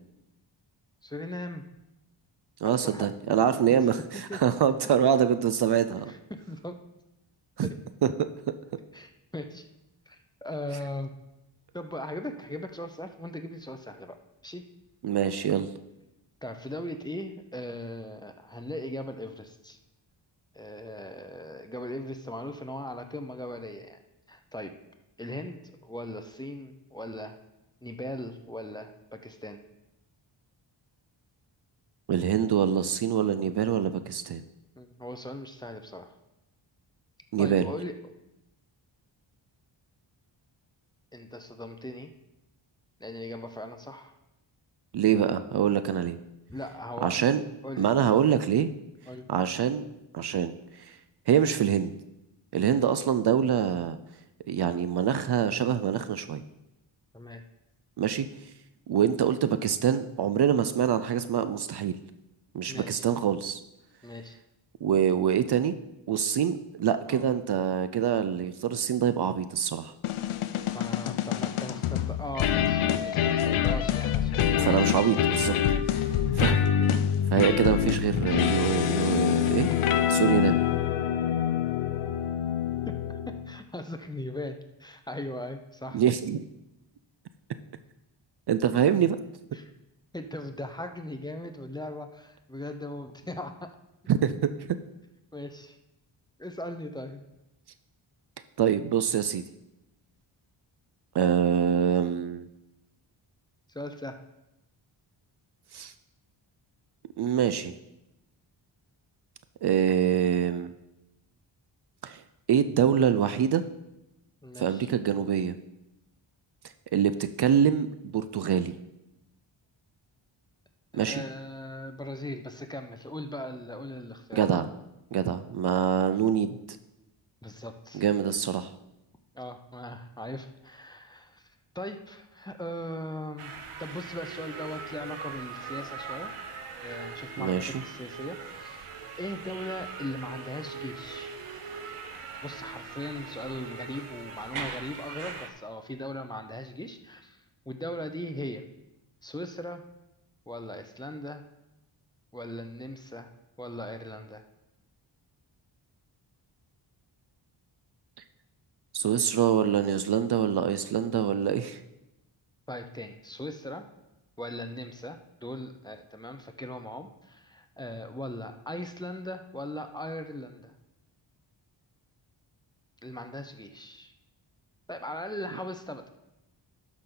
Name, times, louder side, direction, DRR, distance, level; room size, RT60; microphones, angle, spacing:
voice 1, 1.0-1.6 2.6-3.1 3.7-3.9 4.3-4.4 6.1-6.8 7.6-7.8 8.9-9.7 10.1-11.1 11.7-14.2 14.4-14.6 16.4-19.8 20.5-24.0 24.3-24.7 25.2-27.4 27.8-29.6 34.8-36.1 37.4-38.0 41.1-42.1 43.0-44.1 46.5-47.2 47.6-47.9 49.1-49.3 57.1-57.4 62.7-63.1 64.0-64.4 67.1-67.3 70.7-74.9 76.1-76.3 79.7-79.8 82.9-83.0 83.5-86.0 89.5-89.7 90.1-93.7 95.3-95.8 96.4-97.2 103.7-104.2 114.4-114.9 121.0-124.5 127.4-128.0 129.3-133.5 133.8-136.3 136.8-138.9 139.2-141.4 142.4-148.6 149.2-149.8 150.5-151.4 152.3-153.3 153.6-154.4 162.7-163.8 164.4-170.7 173.0-174.1 174.9-176.1, left 1 dB, 10° left, 7 dB, 0.8 m, -39 dB
voice 2, 2.6-6.1 7.6-7.7 8.0-8.1 15.0-15.7 32.1-34.4 37.3-37.7 44.9-46.2 47.0-47.4 47.8-48.7 49.3-49.8 50.1-50.5 50.8-50.9 51.3-51.9 52.5-54.0 54.5-56.4 58.0-58.3 58.9-62.0 62.5-63.6 64.8-65.7 66.1-69.9 74.6-75.6 76.3-76.6 77.3-79.7 80.1-80.6 85.9-86.4 88.5-89.2 94.1-94.5 98.6-99.4 101.1-102.5 105.7-105.9 107.2-107.7 109.6-110.7 112.0-112.2 112.5-113.6 114.6-115.6 116.9-118.8 120.9-121.2 124.3-124.7 125.1-126.6 127.9-128.7 137.4-137.8 158.9-161.8, right 9 dB, 55° right, 12 dB, 0.5 m, -25 dB
sound 1, 70.0-83.5, left 9 dB, 90° left, 0.6 m, -26 dB
sound 2, 133.4-145.5, right 5 dB, 85° right, 1.0 m, -40 dB
12.0 x 6.1 x 3.9 m, 0.91 s
cardioid pair, 70°, 48 cm